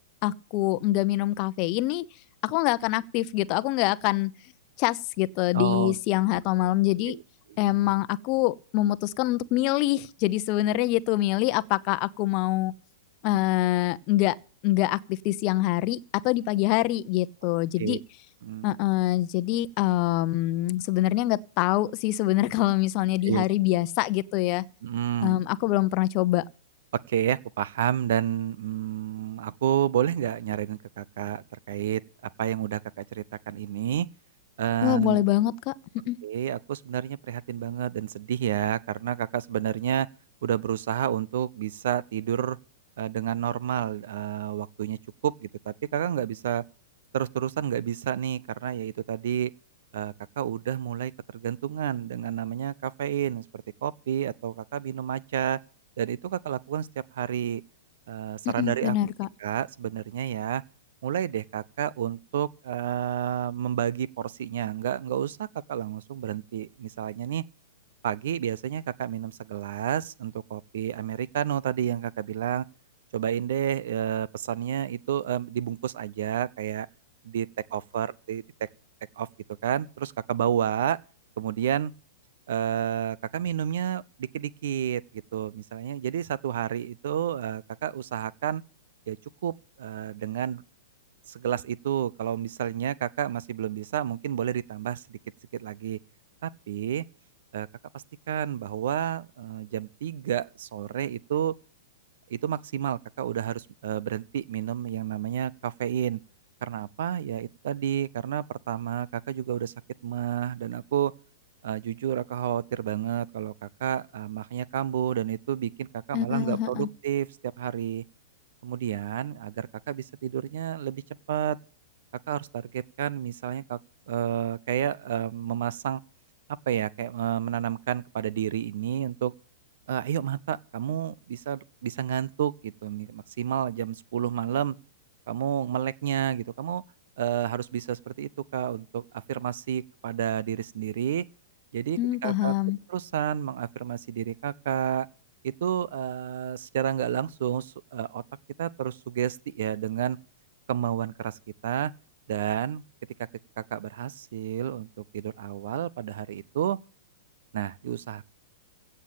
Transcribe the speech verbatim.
aku nggak minum kafein nih, aku nggak akan aktif gitu, aku nggak akan cas gitu di Oh. siang atau malam. Jadi emang aku memutuskan untuk milih. Jadi sebenarnya gitu, milih apakah aku mau, eee, nggak nggak aktif di siang hari atau di pagi hari gitu. Oke, Jadi mmm. heeh, jadi, mmm, sebenarnya nggak tahu sih sebenarnya kalau misalnya di Iya. hari biasa gitu ya, Mhm. mmm, aku belum pernah coba. Oke, aku paham dan, mmm, aku boleh nggak nyaranin ke Kakak terkait apa yang udah Kakak ceritakan ini? Wah, Eee, boleh banget, Kak, mhm. oke, aku sebenarnya prihatin banget dan sedih ya karena Kakak sebenarnya udah berusaha untuk bisa tidur, eee, dengan normal, eee, waktunya cukup gitu, tapi Kakak nggak bisa terus-terusan nggak bisa nih karena ya itu tadi, eee, Kakak udah mulai ketergantungan dengan namanya kafein seperti kopi atau Kakak minum matcha dan itu Kakak lakukan setiap hari. Eee, saran Mhm, dari aku benar, sih, Kak. Kak, sebenarnya ya, mulai deh Kakak untuk, eee, membagi porsinya, nggak nggak usah Kakak langsung berhenti. Misalnya nih, pagi biasanya Kakak minum segelas untuk kopi americano tadi yang Kakak bilang, cobain deh, eee, pesannya itu, mmm, dibungkus aja kayak di take over, di di take take off gitu kan, terus Kakak bawa, kemudian, eee, Kakak minumnya dikit-dikit gitu. Misalnya jadi satu hari itu, eee, Kakak usahakan ya cukup, eee, dengan segelas itu. Kalau misalnya Kakak masih belum bisa mungkin boleh ditambah sedikit-sedikit lagi. Tapi, eee, Kakak pastikan bahwa, eee, jam tiga sore itu itu maksimal Kakak udah harus, eee, berhenti minum yang namanya kafein. Karena apa? Ya itu tadi, karena pertama Kakak juga udah sakit MAH dan aku, eee, jujur aku khawatir banget kalau Kakak, eee, MAH-nya kambuh dan itu bikin Kakak malah Heeh nggak heeh. produktif setiap hari. Kemudian agar Kakak bisa tidurnya lebih cepat, Kakak harus targetkan misalnya kak eee, kayak, eee, memasang apa ya, kayak, eee, menanamkan kepada diri ini untuk, eee, "Ayo mata, kamu bisa bisa ngantuk," gitu, mi maksimal jam sepuluh malam kamu meleknya gitu. Kamu, eee, harus bisa seperti itu, Kak, untuk afirmasi kepada diri sendiri. Jadi Mmm, ketika Kakak paham. terus-terusan mengafirmasi diri Kakak, itu, eee, secara nggak langsung su eee, otak kita tersugesti ya dengan kemauan keras kita dan ketika kit Kakak berhasil untuk tidur awal pada hari itu, nah diusah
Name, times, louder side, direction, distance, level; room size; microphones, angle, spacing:
voice 1, 0.2-2.1 2.4-4.3 4.8-7.2 7.6-12.7 13.2-14.4 14.6-16.0 16.2-18.0 18.6-24.6 25.2-26.4 34.8-35.7 36.1-36.2 58.4-59.3 116.1-116.9 142.0-142.8, left 16 dB, 40° left, 0.8 m, -25 dB
voice 2, 5.5-6.0 6.6-6.7 7.1-7.2 7.5-7.9 17.8-18.0 18.4-18.7 23.2-23.4 24.8-25.4 27.1-32.0 32.4-34.1 34.6-35.2 36.2-40.1 40.4-42.6 43.0-45.0 45.2-46.6 47.1-49.5 49.9-55.6 56.0-56.9 57.1-57.6 58.1-59.0 59.4-60.6 61.0-67.4 68.0-72.6 73.1-76.9 77.2-78.7 79.2-79.3 79.6-81.0 81.4-81.9 82.5-88.6 89.1-89.2 89.4-90.6 91.3-95.2 95.5-96.0 96.4-97.0 97.5-97.7 98.3-101.5 102.3-106.2 106.6-109.7 110.0-111.1 111.6-118.0 118.6-121.0 121.3-121.6 122.3-123.8 124.1-126.0 126.7-129.3 129.9-134.8 135.3-136.8 137.2-141.2 141.7-142.5 142.9-145.1 145.4-148.2 148.6-150.2 150.7-151.9 152.3-152.8 153.6-156.8 157.5-158.3, right 10 dB, 60° right, 0.6 m, -30 dB
16.5 x 6.7 x 8.8 m
figure-of-eight pair, 105°, 0 cm